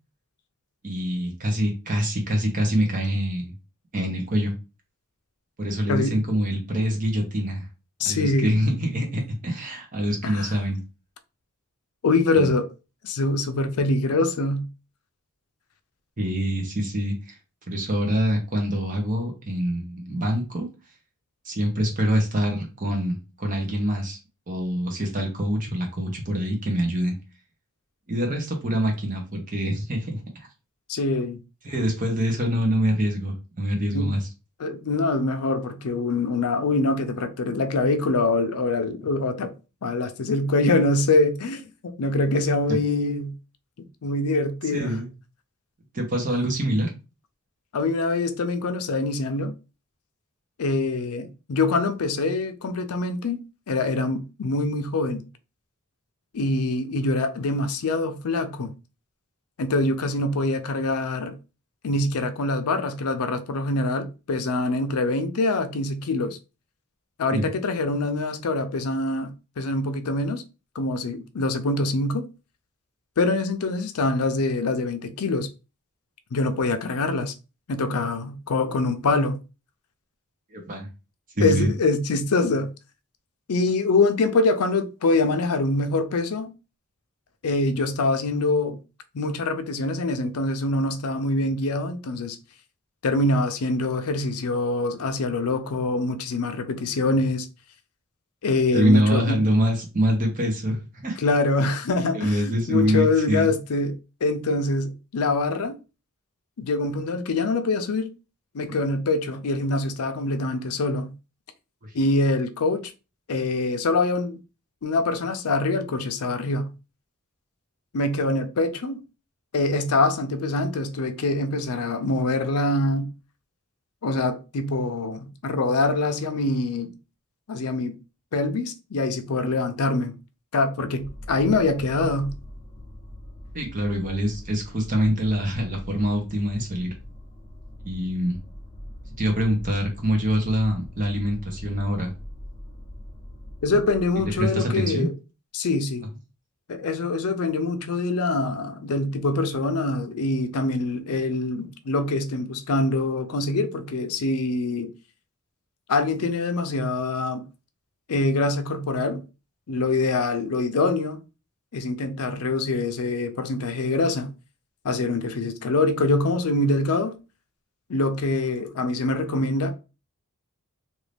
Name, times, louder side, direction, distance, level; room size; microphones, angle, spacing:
voice 1, 0.8-3.5 3.9-4.5 5.6-7.6 8.0-10.8 12.3-12.5 16.2-17.3 17.7-20.7 21.4-24.2 24.5-27.2 28.1-30.2 31.6-34.2 42.7-42.8 44.7-45.1 45.9-46.9 67.3-67.4 80.5-80.9 81.4-81.7 98.7-101.2 102.1-103.5 133.5-136.9 137.8-138.4 139.2-142.1 144.2-145.1, equal, 35° right, 1.0 m, -25 dB
voice 2, 8.0-8.6 10.2-10.5 12.0-12.6 13.0-14.7 30.9-31.4 33.9-34.1 34.6-39.5 39.8-43.3 44.0-45.0 47.7-49.5 50.6-55.2 56.3-58.7 59.6-61.4 61.8-66.4 67.2-70.4 70.8-72.3 73.2-75.5 76.3-77.3 77.7-79.4 81.4-82.7 83.5-86.5 87.4-88.8 89.1-92.4 93.0-97.5 98.4-99.4 101.2-105.8 106.6-108.1 108.5-111.1 111.9-112.8 113.3-114.4 114.8-116.7 117.9-119.0 119.5-123.1 124.0-126.9 127.5-128.0 128.3-130.2 130.5-132.3 143.6-145.1 145.5-146.1 146.7-154.9 155.9-157.4 158.1-159.2 159.7-161.2 161.7-164.3 164.8-167.2 167.9-169.7, left 2 dB, 85° left, 0.5 m, -24 dB
sound 1, 131.0-144.5, left 1 dB, 25° left, 0.5 m, -42 dB
2.8 x 2.6 x 3.3 m
head